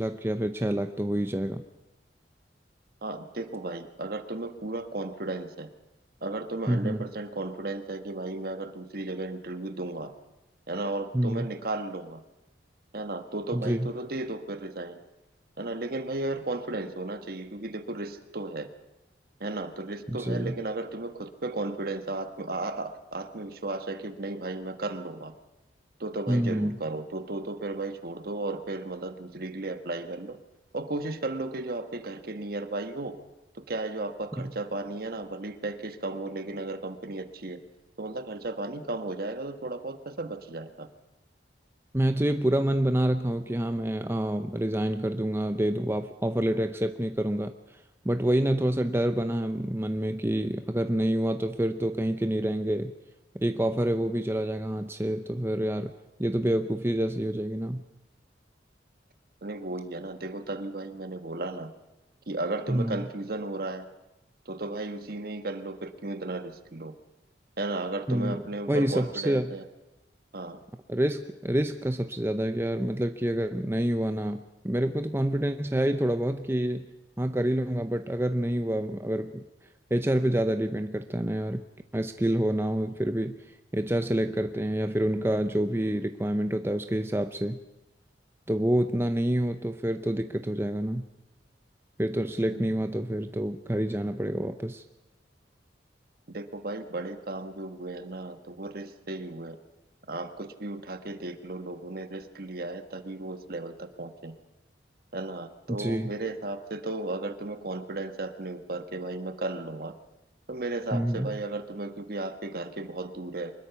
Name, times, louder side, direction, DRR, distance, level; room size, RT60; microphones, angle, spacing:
voice 1, 0.0-1.6 6.7-7.0 11.1-11.5 13.5-13.9 20.1-20.5 26.3-26.8 34.4-34.5 41.9-47.5 48.0-52.9 53.3-55.9 56.2-57.8 62.7-63.0 68.1-68.4 68.7-69.5 70.9-76.9 77.2-79.4 79.9-81.6 81.9-83.4 83.7-87.6 88.5-91.0 92.0-94.8 105.7-106.1 110.9-111.4, right 1 dB, 15° right, 7 dB, 0.7 m, -27 dB
voice 2, 3.0-5.7 6.2-10.1 10.7-12.2 12.9-15.0 15.6-18.7 19.4-25.3 26.0-30.4 30.7-33.2 33.5-37.6 38.0-40.9 59.4-61.7 62.3-63.9 64.4-66.9 67.6-69.6 70.3-70.6 92.5-92.6 96.3-99.6 100.1-104.4 105.1-109.9 110.5-113.5, right 2 dB, 55° right, 8 dB, 1.4 m, -35 dB
24.0 x 21.0 x 5.9 m, 1.0 s
head